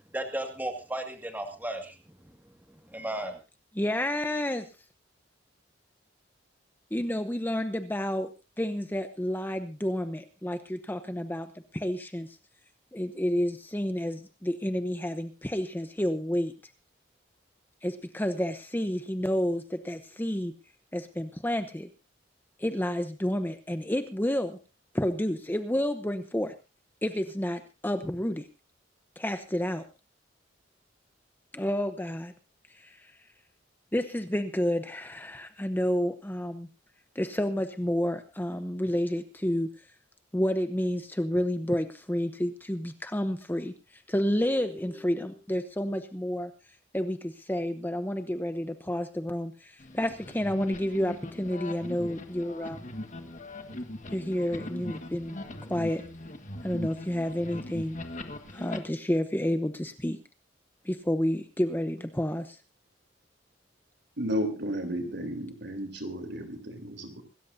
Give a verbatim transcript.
that does more fighting than our flesh. Amen. Yes. You know, we learned about things that lie dormant, like you're talking about the patience. It, it is seen as the enemy having patience. He'll wait. It's because that seed, he knows that that seed that's been planted, it lies dormant and it will produce. It will bring forth if it's not uprooted, cast it out. Oh, God. This has been good. I know um, there's so much more um, related to what it means to really break free, to, to become free, to live in freedom. There's so much more that we could say, but I want to get ready to pause the room. Pastor Ken, I want to give you opportunity. I know you're um, you're here and you've been quiet. I don't know if you have anything uh, to share, if you're able to speak before we get ready to pause. No, don't have anything. I enjoyed everything. It was a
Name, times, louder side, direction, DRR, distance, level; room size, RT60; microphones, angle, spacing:
voice 1, 0.1-1.9 2.9-3.4, right 1 dB, 10° right, 4 dB, 2.0 m, -34 dB
voice 2, 3.7-4.7 6.9-8.3 8.6-11.5 11.7-12.3 12.9-16.5 17.8-20.5 20.9-21.9 22.6-24.6 24.9-26.5 27.0-28.5 29.2-29.8 31.5-32.3 32.7-33.0 33.9-36.7 37.1-39.7 40.3-46.5 46.9-52.9 54.1-55.4 55.7-56.0 56.6-58.0 58.5-60.2 60.8-62.6, equal, 10° left, 9 dB, 0.8 m, -30 dB
sound 1, 49.8-58.8, left 1 dB, 40° left, 1.7 m, -40 dB
voice 3, 64.2-67.2, equal, 60° right, 6 dB, 3.5 m, -33 dB
26.0 x 13.5 x 2.7 m, 0.29 s
head